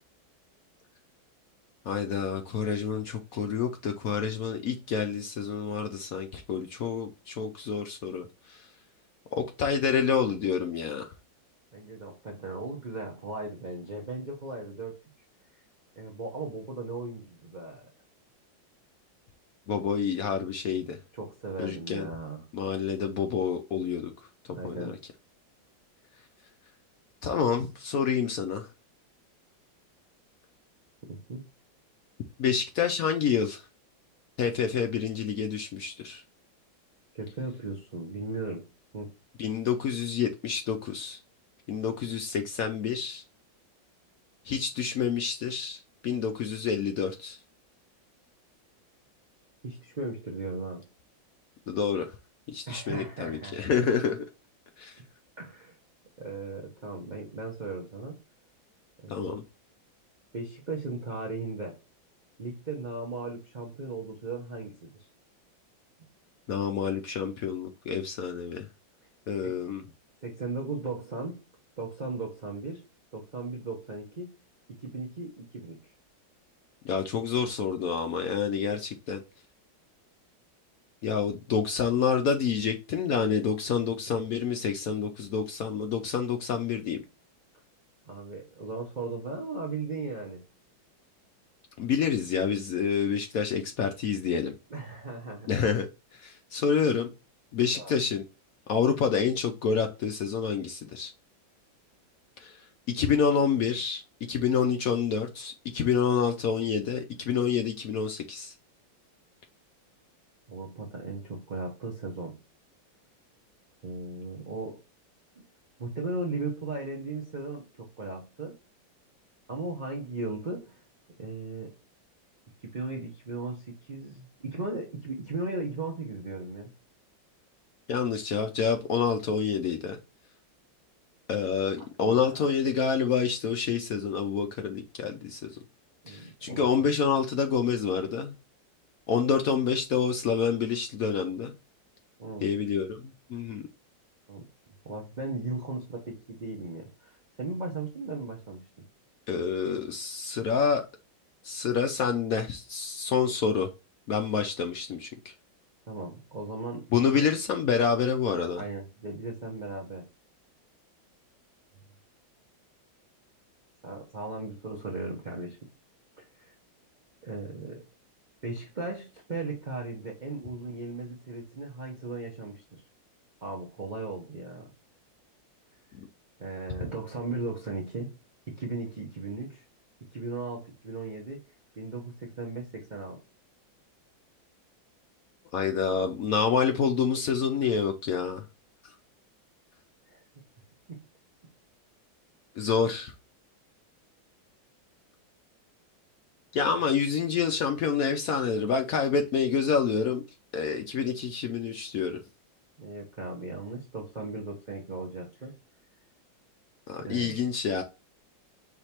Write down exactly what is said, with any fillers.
Hayda, Quaresma'nın çok golü yok da Quaresma'nın ilk geldiği sezon vardı sanki golü. Çok çok zor soru. Oktay Derelioğlu diyorum ya. Bence de hakikaten o güzel. Kolaydı bence. Bence kolaydı. dört üç. E, bo ama Bobo da ne oyuncuydu be. Bobo iyi, harbi şeydi. Çok severdim Çocukken ya. mahallede Bobo oluyorduk top Aynen. oynarken. Tamam, sorayım sana. Hı hı. Beşiktaş hangi yıl T F F birinci Lig'e düşmüştür? Şaka yapıyorsun. Bilmiyorum. Hı. bin dokuz yüz yetmiş dokuz, bin dokuz yüz seksen bir, hiç düşmemiştir, bin dokuz yüz elli dört. Hiç düşmemiştir diyorum ha. Doğru. Hiç düşmedik tabii ki. Ee, tamam ben, ben soruyorum sana. Ee, Tamam. Beşiktaş'ın tarihinde ligde namağlup şampiyon olduğu sezon hangisidir? Namağlup şampiyonluk. Efsanevi. Ee, Sek- seksen dokuz doksan, doksan doksan bir, doksan bir doksan iki, iki bin iki, iki bin üç. Ya çok zor sordu ama yani gerçekten. Ya o doksanlarda diyecektim de hani doksan doksan bir mi, seksen dokuz doksan mı? doksan doksan bir diyeyim. Abi o zaman sordum ben ama bildin yani. Biliriz ya, biz e, Beşiktaş ekspertiyiz diyelim. Soruyorum. Var. Beşiktaş'ın Avrupa'da en çok gol attığı sezon hangisidir? iki bin on on bir, iki bin on üç on dört, iki bin on altı on yedi, iki bin on yedi iki bin on sekiz. Avrupa'da en çok gol attığı sezon. Ee, o muhtemelen o Liverpool'a elendiğimiz sezon çok gol attı. Ama o hangi yıldı? Ee, iki bin on yedi iki bin on sekiz iki bin on yedi iki bin on yedi iki bin on sekiz diyorum ya. Yanlış cevap. Cevap on altı on yedi idi. Ee, on altı on yedi galiba işte o şey sezon. Abubakar'ın ilk geldiği sezon. Hmm, Çünkü olabilir. on beş on altıda Gomez vardı. on dört on beşte o Slaven Bilic'li dönemde Hmm, diyebiliyorum. Hı hı. hmm. Bak ben yıl konusunda pek iyi değilim ya. Sen mi başlamıştın ben mi başlamıştım? Ee, sıra sıra sende. Son soru. Ben başlamıştım çünkü. Tamam. O zaman Bunu bilirsem berabere bu arada. aynen çizebilirsen beraber. Sa- sağlam bir soru soruyorum kardeşim. Ee, Beşiktaş Süper Lig tarihinde en uzun yenilmezlik serisini hangi sezon yaşamıştır? Abi kolay oldu ya. Ee, doksan bir doksan iki, iki bin iki iki bin üç, iki bin on altı iki bin on yedi, bin dokuz yüz seksen beş seksen altı. Hayda. Namalip olduğumuz sezon niye yok ya? Zor. Ya ama yüzüncü yıl şampiyonluğu efsaneleri. Ben kaybetmeyi göze alıyorum. Ee, iki bin iki-iki bin üç diyorum. Yok abi yanlış. doksan bir doksan iki olacaktı. Ha, Ee, İlginç ya.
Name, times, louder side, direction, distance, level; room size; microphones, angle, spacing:
voice 1, 1.9-8.7 9.3-11.1 19.7-21.0 21.6-22.1 22.5-24.1 24.6-24.9 27.2-28.7 32.4-33.6 34.4-36.2 39.4-41.2 41.7-43.2 44.4-47.4 51.7-52.1 52.5-54.3 54.8-55.0 59.1-59.4 66.5-68.7 69.3-69.8 76.8-79.2 81.0-87.0 91.8-94.5 95.5-95.9 96.1-97.1 97.5-98.2 98.7-101.1 102.4-104.0 104.3-108.5 127.9-130.0 131.3-135.6 136.1-138.4 139.1-141.5 142.4-143.6 149.3-150.8 151.4-153.7 154.1-155.3 156.9-158.6 185.5-188.4 192.6-193.1 196.5-200.2 200.5-202.2 206.9-207.8, left 7 dB, 80° left, 0.7 m, -28 dB
voice 2, 11.7-15.0 16.0-17.9 21.1-22.5 24.5-25.0 31.0-31.4 37.1-38.7 38.9-39.1 49.6-50.9 52.7-53.6 55.4-55.8 56.2-58.2 59.0-59.4 60.3-61.8 62.4-64.9 69.4-69.6 70.2-71.4 71.8-72.8 73.1-74.3 74.7-75.8 88.1-90.4 94.7-95.5 97.7-98.0 110.5-112.4 113.8-114.8 115.4-115.5 115.8-118.6 119.5-120.8 121.2-121.7 122.6-126.7 131.8-132.5 136.0-136.7 142.2-142.5 144.3-144.4 144.8-148.9 155.9-156.9 158.5-160.1 163.8-165.7 166.2-166.5 167.2-167.8 168.4-172.8 173.4-174.7 176.4-178.1 178.5-179.6 180.1-181.4 181.8-183.2 190.1-190.2 190.9-191.0 202.8-205.5 207.0-207.3, right 3 dB, 40° right, 0.6 m, -37 dB
5.1 x 3.6 x 2.9 m
omnidirectional pair, 2.1 m